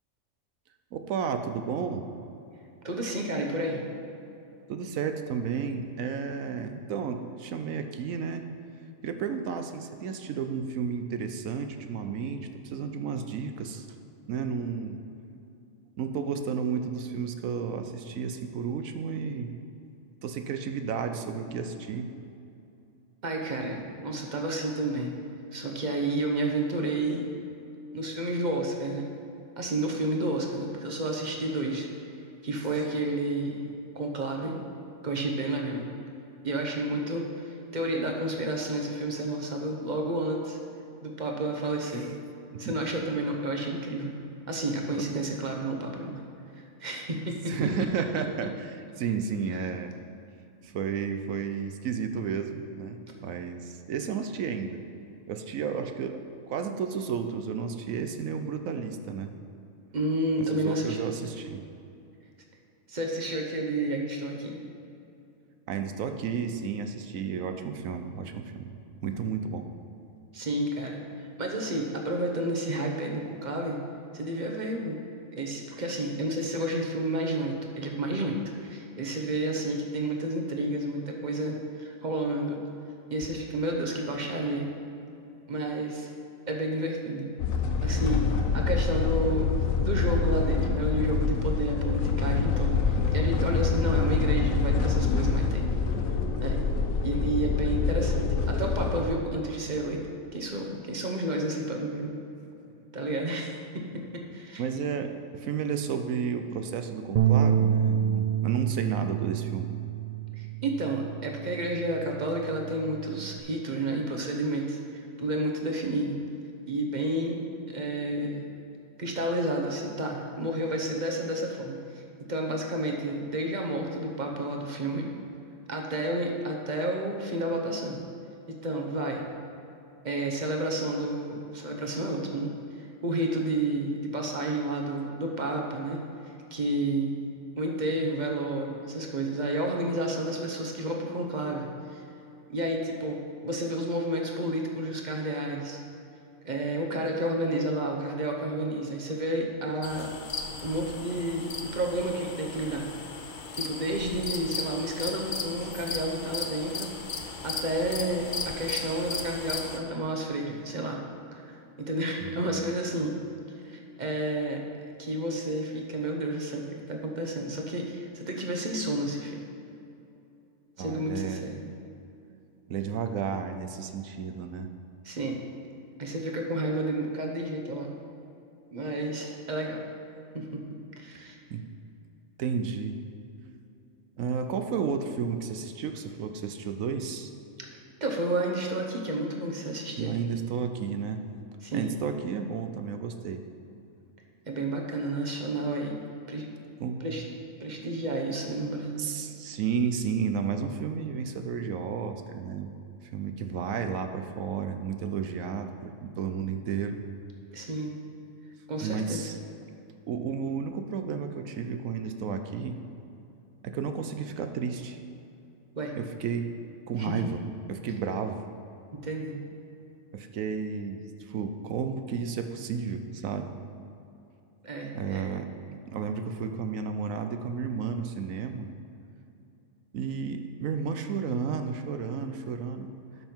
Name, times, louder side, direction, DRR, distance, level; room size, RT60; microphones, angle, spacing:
voice 1, 0.9-2.0 4.7-8.5 9.0-13.9 14.3-15.0 16.0-19.5 20.2-22.1 42.5-42.7 47.5-49.9 50.6-54.8 55.3-56.2 56.5-59.3 60.4-61.6 65.7-68.7 69.0-69.7 104.6-109.7 162.2-162.6 170.8-171.4 172.7-174.7 181.1-181.2 181.5-181.7 182.4-183.0 184.2-187.3 190.0-191.2 191.7-193.4 196.8-197.2 199.0-202.7 203.1-207.0 208.8-209.4 210.1-212.8 213.6-215.0 216.0-216.5 216.9-217.4 217.7-218.4 220.1-223.5 224.9-225.5 225.9-228.7 229.9-232.9, right 6 dB, 80° right, 7 dB, 1.1 m, -32 dB
voice 2, 2.8-3.8 23.2-25.1 25.5-27.2 27.9-29.1 29.6-31.9 32.4-34.6 35.0-35.8 36.4-40.6 41.0-42.1 42.6-44.2 44.5-46.1 46.8-47.7 59.9-61.0 62.9-64.6 70.3-73.8 74.1-75.0 75.3-82.6 83.1-84.7 85.5-86.1 86.5-87.3 87.8-89.5 89.8-95.6 96.4-96.6 97.0-102.2 102.9-104.6 110.4-116.2 116.7-118.4 119.0-122.0 122.3-125.1 125.7-128.0 128.5-129.3 130.0-132.5 132.8-137.2 137.6-141.7 141.9-142.0 142.5-145.8 146.4-150.1 150.6-152.9 153.5-156.9 157.4-161.0 161.3-163.1 163.6-164.6 165.0-169.4 170.8-171.5 175.0-175.4 176.0-177.9 178.7-179.8 180.3-180.6 181.0-181.4 188.0-190.2 191.6-191.9 194.5-196.0 196.3-196.5 197.0-197.2 197.6-199.2 207.5-208.0 208.7-209.3 215.8-215.9 217.0-217.2 218.9-219.4 224.6-225.3, right 1 dB, 35° right, 1 dB, 1.1 m, -31 dB
sound 1, 87.4-99.0, left 5 dB, 80° left, 1.2 m, -26 dB
sound 2, 107.2-113.4, right 9 dB, 60° right, 0.7 m, -28 dB
sound 3, 149.8-159.8, left 4 dB, 45° left, 0.7 m, -36 dB
12.0 x 5.5 x 4.5 m, 2.7 s
omnidirectional pair, 1.4 m